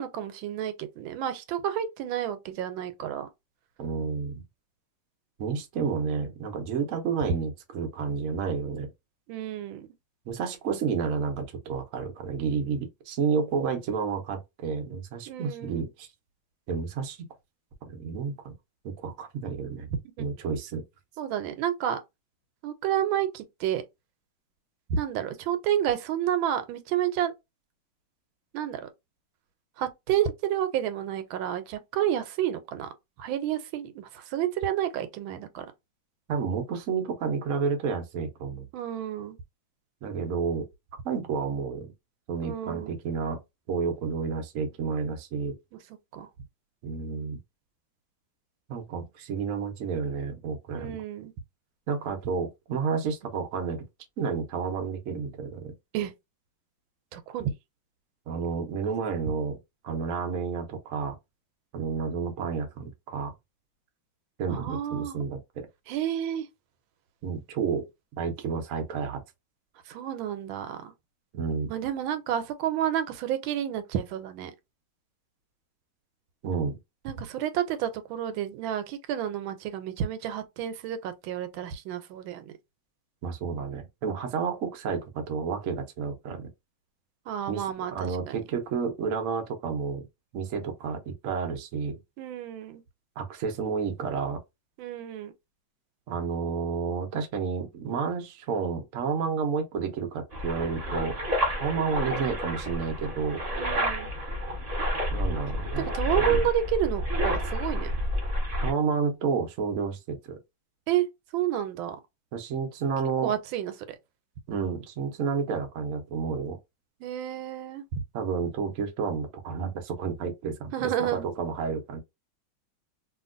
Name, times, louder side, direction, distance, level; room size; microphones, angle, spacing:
voice 1, 0.0-3.3 9.3-9.9 15.3-15.9 20.2-20.3 21.2-22.0 22.6-23.8 24.9-27.3 28.5-28.9 29.8-32.9 33.2-35.7 38.7-39.4 42.4-43.0 46.1-46.3 50.7-51.3 55.9-56.1 57.1-57.5 64.5-65.2 65.9-66.5 69.9-70.9 71.7-74.5 77.0-82.5 87.3-88.4 92.2-92.8 94.8-95.3 103.6-104.1 105.9-107.9 110.9-111.1 111.3-112.0 113.2-114.0 117.0-118.0 120.7-121.3, right 10 dB, 85° right, 1.4 m, -30 dB
voice 2, 3.8-4.4 5.4-8.9 10.3-16.1 16.7-17.2 17.9-18.5 18.8-19.9 20.2-20.8 36.3-38.7 40.0-40.7 41.0-41.9 42.3-43.4 43.7-45.5 46.8-47.4 48.7-51.0 51.9-53.8 54.2-55.7 58.3-59.6 59.8-61.1 61.7-63.3 64.4-65.7 67.2-67.9 68.2-69.2 71.3-71.7 76.4-76.8 83.2-86.5 87.5-90.0 90.3-92.0 93.2-94.4 96.1-101.2 101.6-103.4 105.1-105.9 106.2-106.4 108.6-110.4 112.3-113.3 114.5-116.6 118.1-122.0, right 5 dB, 65° right, 0.8 m, -30 dB
sound 1, 100.3-108.7, equal, 25° right, 1.0 m, -29 dB
2.8 x 2.7 x 2.5 m
omnidirectional pair, 2.1 m